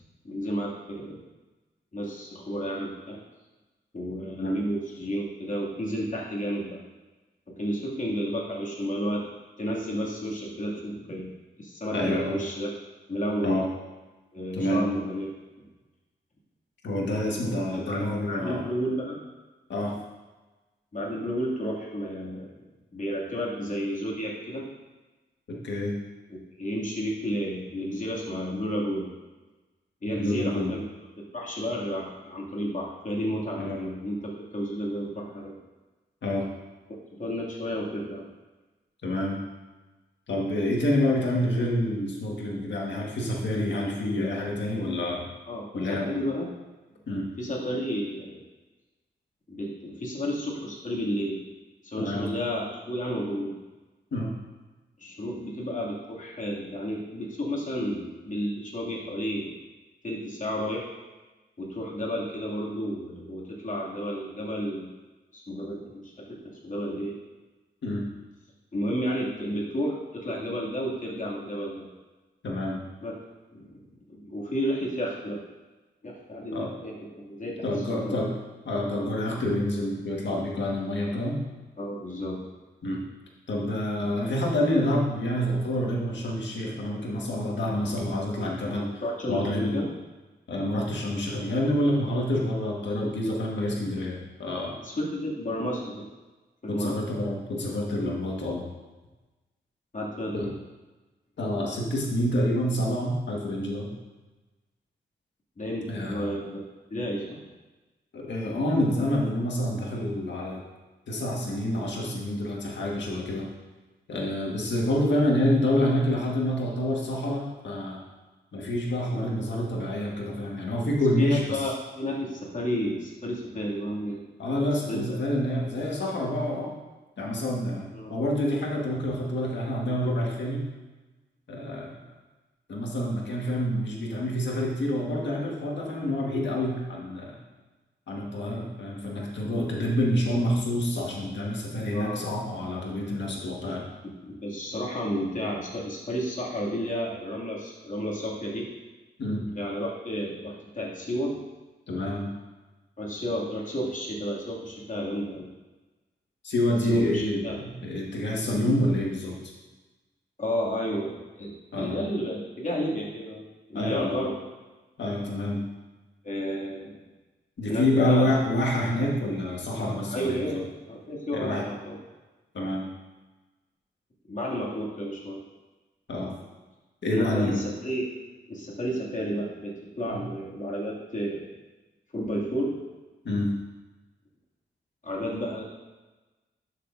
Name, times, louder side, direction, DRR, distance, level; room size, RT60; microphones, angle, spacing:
voice 1, 0.2-1.2 1.9-3.2 3.9-6.8 7.5-9.3 9.6-11.3 11.6-12.7 13.1-13.6 14.3-15.3 17.7-19.2 20.9-22.5 22.9-24.7 26.3-29.1 30.0-30.8 31.3-35.6 36.9-38.3 45.5-46.5 47.4-48.4 49.5-51.4 51.8-53.6 55.0-59.6 60.0-60.9 61.6-64.9 65.3-67.2 68.7-71.9 73.0-73.2 73.5-75.4 76.0-78.2 81.8-82.5 88.7-89.9 94.8-96.1 96.6-97.0 99.9-100.5 105.6-106.6 106.9-107.4 119.1-119.4 121.2-124.2 124.9-125.2 127.9-128.1 141.9-142.2 144.0-148.7 149.3-151.4 153.0-155.5 156.9-157.9 160.4-164.4 166.2-167.0 167.7-168.3 170.1-172.0 174.3-175.4 177.1-178.1 178.5-181.5 182.1-182.8 185.0-185.6, equal, 45° left, -4 dB, 2.6 m, -32 dB
voice 2, 11.9-12.4 13.4-13.7 14.5-14.9 16.8-18.7 19.7-20.0 25.5-25.9 30.2-30.7 33.6-33.8 36.2-36.5 39.0-39.4 40.3-45.2 45.7-46.1 47.1-47.3 52.0-52.3 54.1-54.3 67.8-68.0 72.4-72.8 76.5-76.7 77.6-78.3 78.7-81.4 82.8-83.0 83.5-88.9 89.3-89.8 90.5-94.8 96.7-98.7 100.3-100.5 101.4-103.9 105.9-106.3 108.1-110.6 111.1-113.5 114.1-118.0 118.5-121.6 124.4-126.7 127.2-130.6 131.5-132.0 132.7-137.4 138.1-143.9 149.2-149.4 151.9-152.3 156.4-159.5 161.7-162.0 163.7-164.2 165.0-165.6 167.6-170.6 171.3-171.6 172.5-172.9 176.1-176.4 177.0-177.6 180.1-180.2 183.2-183.5, left 1 dB, 75° left, -2 dB, 1.8 m, -27 dB
11.5 x 6.7 x 2.7 m, 1.2 s
cardioid pair, 60°, 19 cm